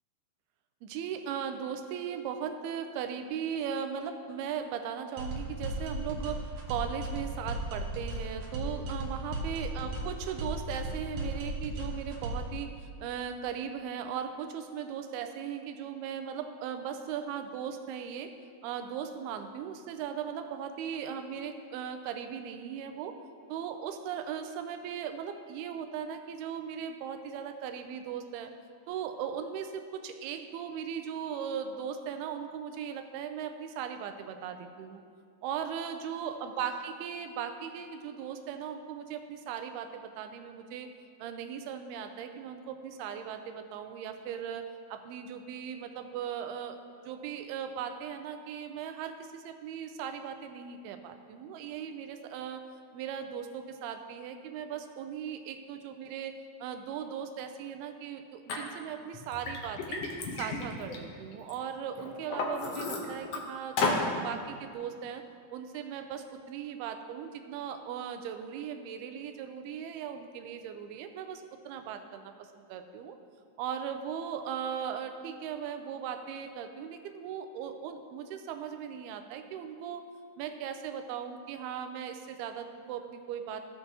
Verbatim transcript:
जी अ, दोस्ती ये बहुत करीबी अ, मतलब मैं बताना चाहूँगी कि जैसे हम लोग कॉलेज में साथ पढ़ते हैं तो अ, वहाँ पे अ, कुछ दोस्त ऐसे हैं मेरे कि जो मेरे बहुत ही अ, करीब हैं और कुछ उसमें दोस्त ऐसे हैं कि जो मैं मतलब अ, बस हाँ दोस्त हैं ये अ, दोस्त मानती हूँ उससे ज़्यादा मतलब बहुत ही अ, मेरे अ, करीबी नहीं है वो। तो उस तर अ, समय पे मतलब ये होता है ना कि जो मेरे बहुत ही ज़्यादा करीबी दोस्त हैं तो अ, उनमें से कुछ एक दो मेरी जो अ, दोस्त है ना उनको मुझे ये लगता है मैं अपनी सारी बातें बता देती हूँ। और जो अ, बाकी के बाकी के जो दोस्त हैं ना उनको मुझे अपनी सारी बातें बताने में मुझे अ, नहीं समझ में आता है कि मैं उनको अपनी सारी बातें बताऊँ या फिर अपनी जो भी मतलब अ, जो भी अ, बातें हैं ना कि मैं हर किसी से अपनी सारी बातें नहीं कह पाती हूँ। यही मेरे स अ, मेरा दोस्तों के साथ भी है कि मैं बस उन्हीं एक दो जो मेरे अ, दो दोस्त ऐसी है ना कि जो जिनसे मैं अपनी सारी बातें साझा कर देती हूँ और उनके अलावा मुझे लगता है कि हाँ, जो बाकी के दोस्त हैं, उनसे मैं बस उतनी ही बात करूँ जितना अ, ज़रूरी है, मेरे लिए ज़रूरी है या उनके लिए ज़रूरी है, मैं बस उतना बात करना पसंद करती हूँ। और वो अ अ, ठीक है, मैं वो बातें करती हूँ लेकिन वो उ उन मुझे समझ में नहीं आता है कि उनको मैं कैसे बताऊँ कि हाँ, मैं इससे ज़्यादा तुमको अपनी कोई बात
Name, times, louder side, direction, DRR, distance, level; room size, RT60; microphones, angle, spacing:
voice 1, 0.8-18.4 18.6-23.2 23.5-28.5 28.9-35.0 35.4-46.8 47.1-52.7 52.9-60.0 60.4-73.2 73.6-80.1 80.4-83.7, right 8 dB, 90° right, 7 dB, 2.6 m, -38 dB
sound 1, 5.2-12.5, right 2 dB, 65° right, 2.0 m, -35 dB
Liquid, 58.5-58.6 59.1-61.5 62.0-63.4 63.8-64.1, left 3 dB, 85° left, 1.3 m, -32 dB
16.0 x 6.7 x 2.9 m, 2.3 s
omnidirectional pair, 4.5 m